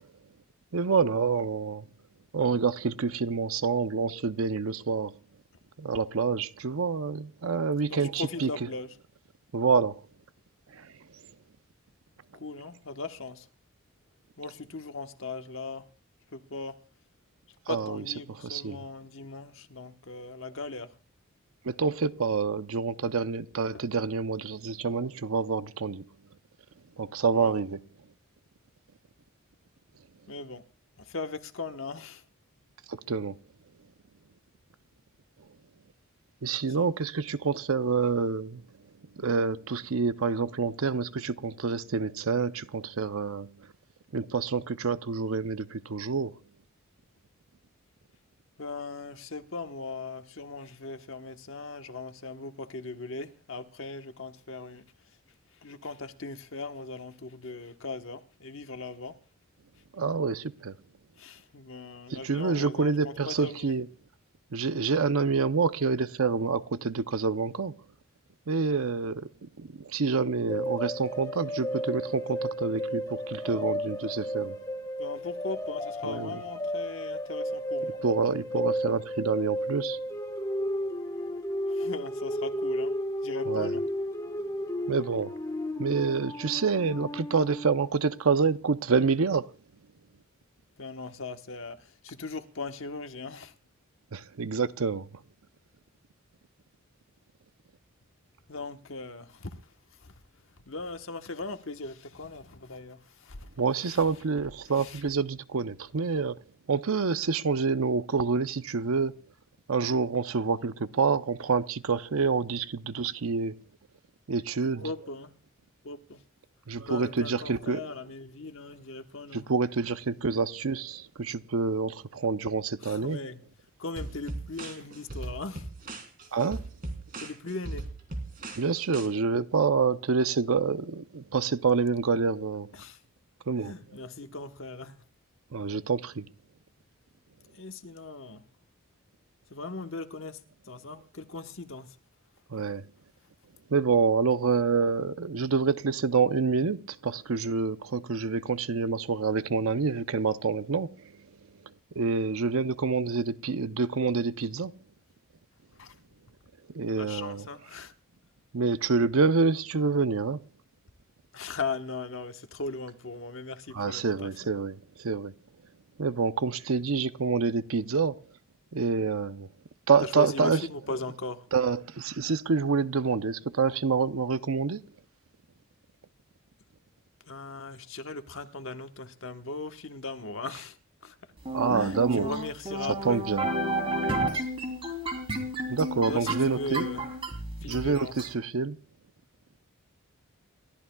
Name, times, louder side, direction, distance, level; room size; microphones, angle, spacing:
voice 1, 0.7-1.8 2.3-5.1 5.8-8.5 9.5-10.0 10.7-10.9 17.7-18.0 18.4-18.8 21.6-26.0 27.0-27.8 32.9-33.4 36.4-38.6 39.2-43.5 44.1-46.3 59.9-60.8 62.1-63.9 64.5-67.8 68.5-74.6 76.0-76.4 78.0-80.0 83.5-83.7 84.9-85.3 85.8-89.5 94.1-95.1 103.6-106.4 106.7-109.2 109.7-113.6 114.3-114.9 116.7-117.8 119.3-123.2 126.3-126.6 128.6-132.7 133.5-133.7 135.5-136.3 142.5-142.8 143.7-151.1 152.0-154.7 156.7-157.4 158.5-160.4 163.7-165.3 166.0-168.2 168.7-169.5 169.9-170.6 171.5-174.8 181.5-182.3 183.0-183.5 185.7-186.9 187.7-188.8, right 5 dB, 80° right, 0.7 m, -27 dB
voice 2, 7.9-8.9 12.3-13.5 14.4-15.8 16.3-16.8 17.7-20.9 23.7-23.8 27.3-27.5 30.3-30.6 31.0-32.2 36.8-36.9 48.6-54.8 55.6-59.2 61.2-63.7 75.0-78.0 81.7-82.9 83.2-83.8 90.8-93.5 98.5-99.6 100.7-103.5 103.8-104.0 104.8-105.0 114.8-115.3 115.8-116.2 116.8-119.5 122.8-123.4 123.8-125.7 127.2-127.9 132.7-133.0 133.6-135.0 137.5-138.4 139.5-140.4 140.7-141.9 155.8-155.9 156.9-157.9 161.3-164.3 170.0-171.5 177.3-180.8 181.0-181.2 181.7-183.2 186.1-187.1 187.6-188.1, left 3 dB, 65° left, 1.2 m, -38 dB
sound 1, 70.5-87.9, equal, 15° left, 1.3 m, -33 dB
sound 2, 124.0-129.1, right 2 dB, 40° right, 3.0 m, -38 dB
sound 3, 181.5-188.3, right 1 dB, 25° right, 3.1 m, -32 dB
29.5 x 13.5 x 2.3 m
head